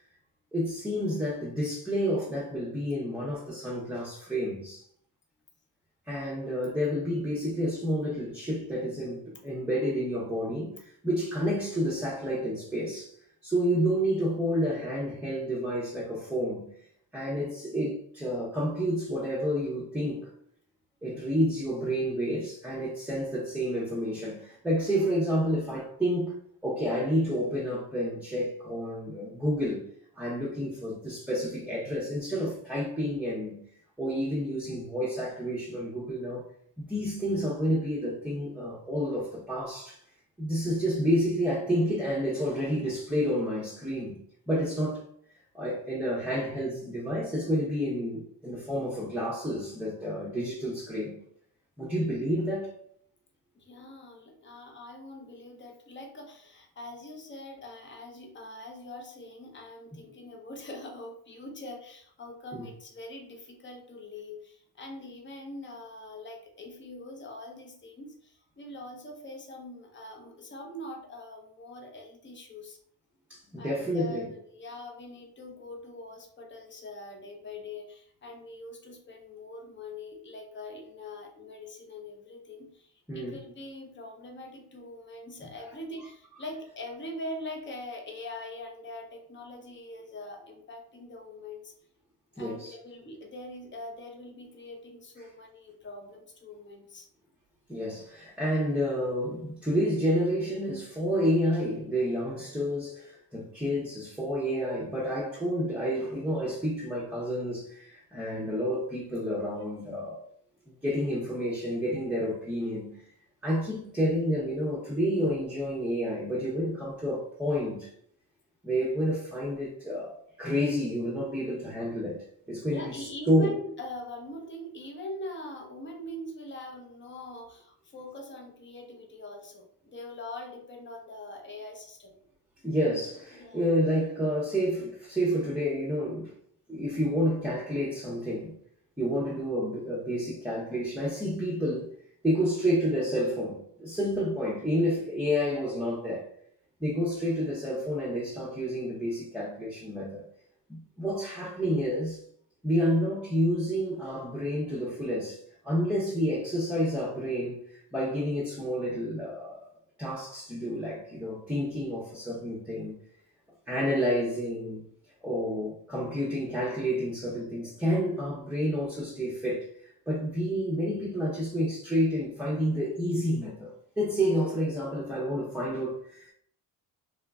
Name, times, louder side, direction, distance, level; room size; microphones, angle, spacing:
voice 1, 0.5-4.8 6.1-13.1 13.4-16.7 17.1-20.3 21.0-26.4 26.6-29.8 30.2-33.6 34.0-36.4 36.8-40.0 40.4-44.2 44.5-45.0 45.5-51.2 51.8-52.7 62.5-62.7 73.3-74.3 83.1-83.5 92.4-92.7 97.7-110.2 110.8-113.0 113.4-117.9 118.6-123.6 132.6-136.3 136.7-138.5 139.0-141.9 142.2-146.3 146.8-150.2 150.7-152.2 152.6-155.4 155.6-159.6 160.0-163.0 163.7-164.8 165.2-176.3, equal, 5° right, 0.7 m, -29 dB
voice 2, 53.5-72.8 73.6-91.7 92.4-97.1 122.7-132.2 133.3-133.7, left 1 dB, 30° left, 0.7 m, -43 dB
3.0 x 2.2 x 2.4 m
cardioid pair, 75°, 41 cm